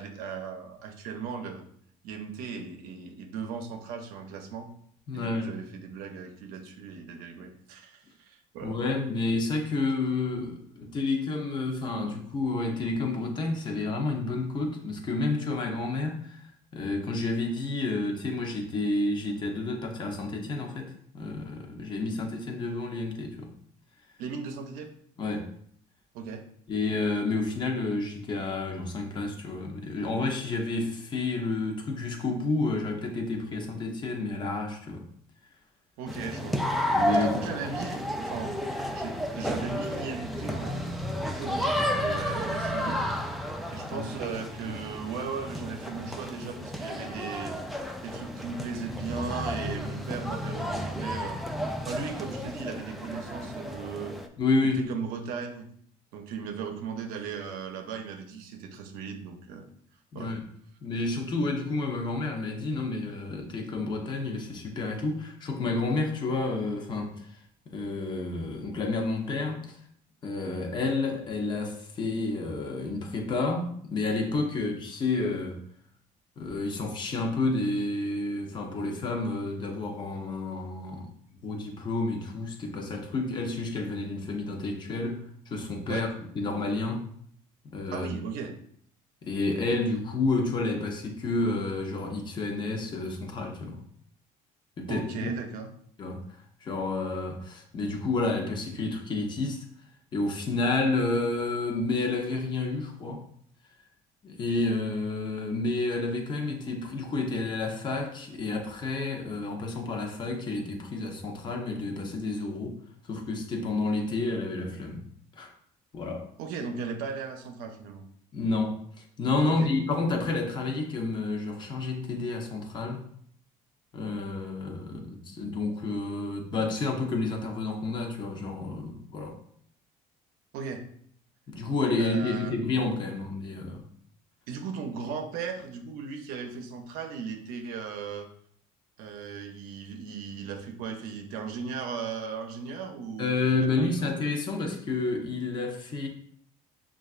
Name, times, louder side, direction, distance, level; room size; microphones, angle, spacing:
voice 1, 0.0-1.6 2.0-4.7 5.1-8.8 24.2-24.9 26.1-26.4 36.0-38.6 38.9-43.0 43.7-47.6 48.0-51.4 51.8-54.2 54.6-55.7 56.1-59.7 60.1-60.4 85.9-86.0 87.9-88.5 94.9-95.7 116.4-118.0 119.4-119.7 130.5-130.8 132.0-132.6 134.5-138.3 139.0-144.1, right 5 dB, 85° right, 0.6 m, -37 dB
voice 2, 5.1-5.5 8.6-16.4 16.7-23.5 25.2-25.5 26.7-35.1 36.8-37.5 43.8-44.1 54.4-54.8 60.1-60.4 60.8-67.3 67.7-69.8 70.2-75.6 76.4-87.1 87.6-88.1 89.2-93.8 94.8-95.3 96.0-96.2 96.6-99.6 100.1-103.3 104.2-115.1 115.4-115.5 115.9-116.3 118.3-118.8 119.2-123.1 123.9-129.4 131.5-133.8 143.2-146.1, left 3 dB, 30° left, 0.7 m, -30 dB
sound 1, 36.1-54.3, equal, ahead, 0.3 m, -32 dB
6.5 x 2.4 x 2.4 m
cardioid pair, 140°, 15 cm